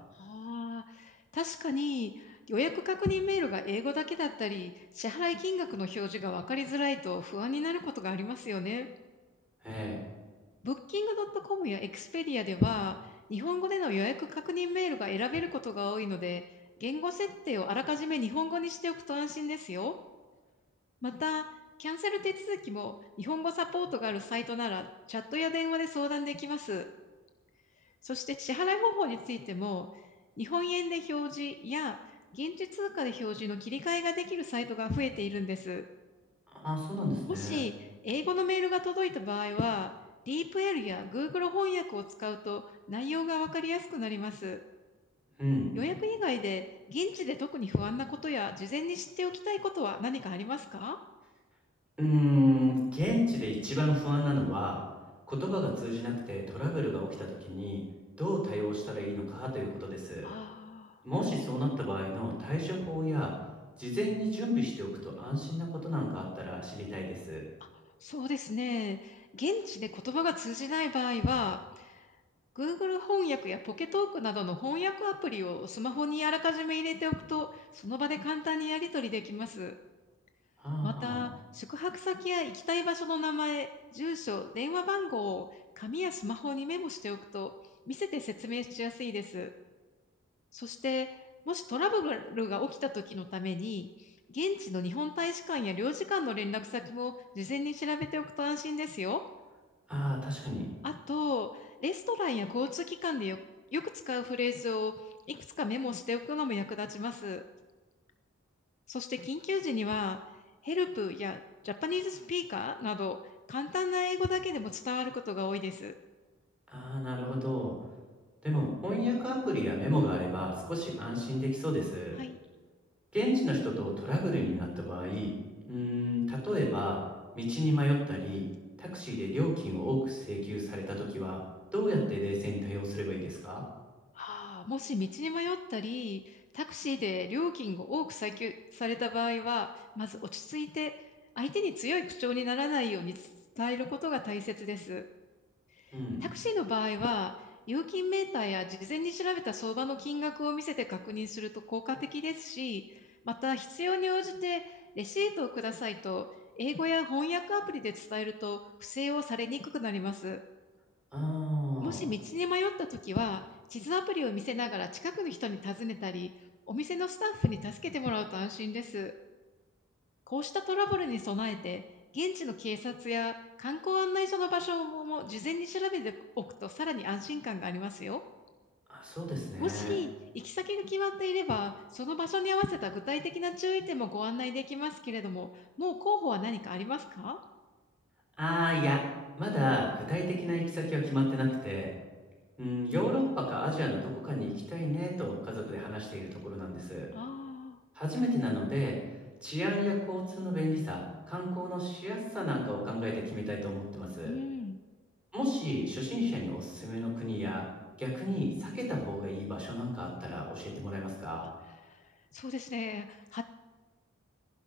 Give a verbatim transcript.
ああ、確かに予約確認メールが英語だけだったり、支払い金額の表示が分かりづらいと不安になることがありますよね。ええ。ブッキングドットコムやエクスペディアでは、日本語での予約確認メールが選べることが多いので、言語設定をあらかじめ日本語にしておくと安心ですよ。また、キャンセル手続きも日本語サポートがあるサイトなら、チャットや電話で相談できます。そして支払い方法についても、日本円で表示や現地通貨で表示の切り替えができるサイトが増えているんです。ああ、そうなんですね。もし英語のメールが届いた場合は、ディープエルや Google 翻訳を使うと内容がわかりやすくなります。うん。予約以外で現地で特に不安なことや事前に知っておきたいことは何かありますか？うーん、現地で一番不安なのは、言葉が通じなくてトラブルが起きた時にどう対応したらいいのかということです。あもしそうなった場合の対処法や、事前に準備しておくと安心なことなんかあったら知りたいです。あ、そうですね。現地で言葉が通じない場合は、Google 翻訳やポケトークなどの翻訳アプリをスマホにあらかじめ入れておくと、その場で簡単にやり取りできます。はあまた、はあ。宿泊先や行きたい場所の名前、住所、電話番号を紙やスマホにメモしておくと、見せて説明しやすいです。そして、もしトラブルが起きた時のために、現地の日本大使館や領事館の連絡先も事前に調べておくと安心ですよ。ああ、確かに。あと、レストランや交通機関でよよく使うフレーズをいくつかメモしておくのも役立ちます。そして緊急時には、ヘルプやジャパニーズスピーカーなど簡単な英語だけでも伝わることが多いです。ああ、なるほど。でも翻訳アプリやメモがあれば少し安心できそうです。はい。現地の人とトラブルになった場合、うーん、例えば道に迷ったり、タクシーで料金を多く請求されたときは、どうやって冷静に対応すればいいですか？はあ、もし道に迷ったり、タクシーで料金を多く請求された場合は、まず落ち着いて、相手に強い口調にならないように伝えることが大切です。うん。タクシーの場合は、料金メーターや事前に調べた相場の金額を見せて確認すると効果的ですし、また必要に応じてレシートをくださいと英語や翻訳アプリで伝えると不正をされにくくなります。あもし道あ、に迷った時は、地図アプリを見せながら近くの人に尋ねたり、お店のスタッフに助けてもらうと安心です。こうしたトラブルに備えて、現地の警察や観光案内所の場所も事前に調べておくとさらに安心感がありますよ。あ、そうですもね。し行き先が決まっていれば、その場所に合わせた具体的な注意点もご案内できますけれども、もう候補は何かありますか？ああ、いや、まだ具体的な行き先は決まってなくて、うん、ヨーロッパかアジアのどこかに行きたいねと家族で話しているところなんです。あ初めてなので、治安や交通の便利さ、観光のしやすさなんかを考えて決めたいと思ってまあー、うす。ん。もし初心者におすすめの国や、逆に避けた方がいい場所なんかあったら教えてもらえますか？そうですね。は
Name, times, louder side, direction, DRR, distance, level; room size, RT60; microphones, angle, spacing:
voice 1, 0.2-8.9 10.6-19.9 21.0-21.4 21.8-26.8 28.0-30.0 30.4-32.0 32.3-35.9 37.3-39.9 40.3-44.6 45.8-46.6 46.9-51.0 60.2-60.9 67.6-67.7 68.0-72.1 72.6-79.7 80.8-87.5 87.9-89.5 90.5-91.1 91.5-99.2 100.8-103.4 103.7-107.4 108.9-110.2 110.6-115.9 122.1-122.4 134.1-141.1 141.4-143.3 143.6-145.1 145.8-156.3 156.6-160.4 161.8-163.4 163.7-166.3 166.7-169.1 170.3-171.8 172.1-178.2 179.6-187.4 197.1-197.8 204.2-204.8 211.8-212.0 212.3-213.4, left 4 dB, 35° left, 10 dB, 0.4 m, -33 dB
voice 2, 9.6-10.0 36.5-37.7 45.4-45.7 52.0-54.9 55.3-57.8 58.2-60.3 61.0-63.3 63.8-67.4 80.6-81.2 99.9-100.7 116.7-117.8 118.4-122.2 123.1-125.3 125.7-127.0 127.3-128.5 128.8-131.4 131.7-133.6 145.9-146.2 161.1-162.0 178.9-179.9 188.4-189.1 189.4-191.9 192.6-197.1 197.9-199.0 199.4-204.3 205.3-207.7 208.0-211.4, left 1 dB, 5° right, -2 dB, 4.4 m, -32 dB
15.0 x 11.0 x 5.3 m, 1.4 s
head